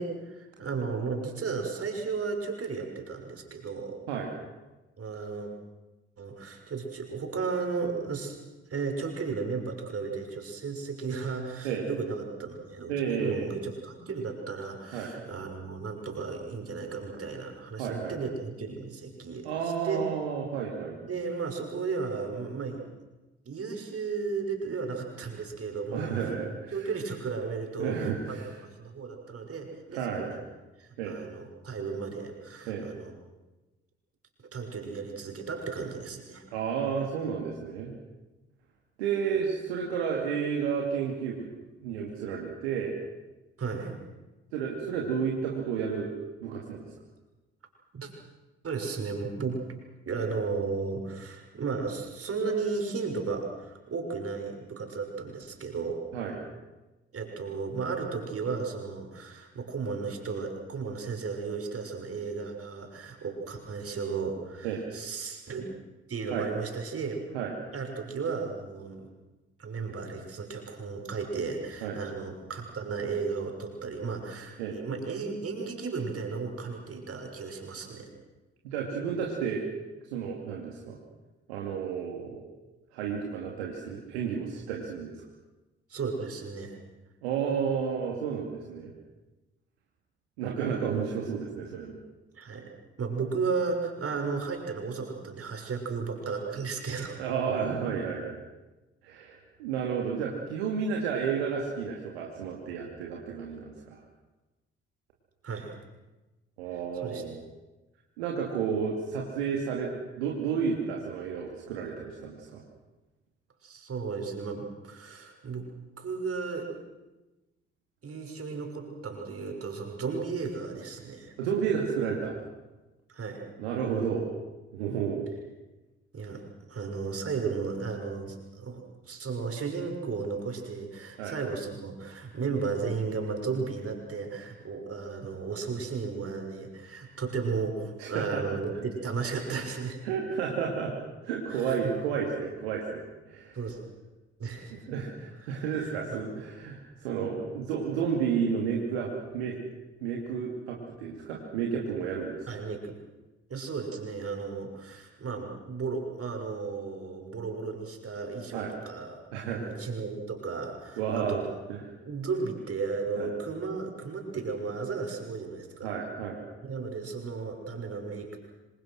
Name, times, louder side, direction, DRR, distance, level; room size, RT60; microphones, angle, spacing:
voice 1, 0.0-4.0 5.0-5.5 6.2-8.4 8.7-19.5 19.8-20.0 21.0-22.8 23.4-26.4 26.7-30.4 30.8-33.1 34.5-36.4 43.6-44.0 47.9-48.1 48.6-49.7 50.1-56.0 57.1-65.8 66.1-67.3 67.7-69.1 69.6-78.1 85.9-86.8 92.3-92.7 93.0-97.2 105.4-105.8 107.0-107.2 113.6-115.7 116.0-116.7 118.0-121.3 123.1-123.6 126.1-126.4 126.7-140.1 141.5-141.9 143.5-143.8 144.4-144.7 145.1-145.2 145.4-146.2 152.5-152.9 153.5-159.2 159.6-161.5 162.0-165.9 166.6-168.4, right 5 dB, 45° right, 3 dB, 6.0 m, -34 dB
voice 2, 12.9-13.5 14.9-15.1 17.8-18.2 19.4-21.0 25.9-26.9 27.8-28.5 29.9-30.4 31.0-31.2 32.7-32.9 36.5-37.9 39.0-41.5 41.8-42.9 44.5-46.1 46.4-46.9 56.1-56.4 64.6-64.8 66.3-66.5 67.3-67.5 71.8-72.0 74.6-74.8 78.6-79.7 80.1-81.0 81.5-82.4 82.9-85.2 87.2-88.9 90.4-92.0 97.2-98.4 99.0-104.0 106.6-107.4 108.2-109.9 110.2-112.6 121.4-122.4 123.6-124.3 124.7-125.3 131.2-131.4 138.0-138.4 138.7-138.8 140.0-140.9 141.2-143.6 144.7-149.6 150.0-152.6 158.5-158.7 159.3-159.6 161.0-161.4 161.7-161.8 163.1-163.3 165.8-166.4, right 6 dB, 75° right, -1 dB, 2.6 m, -31 dB
26.0 x 26.0 x 6.4 m, 1.1 s
figure-of-eight pair, 40°, 31 cm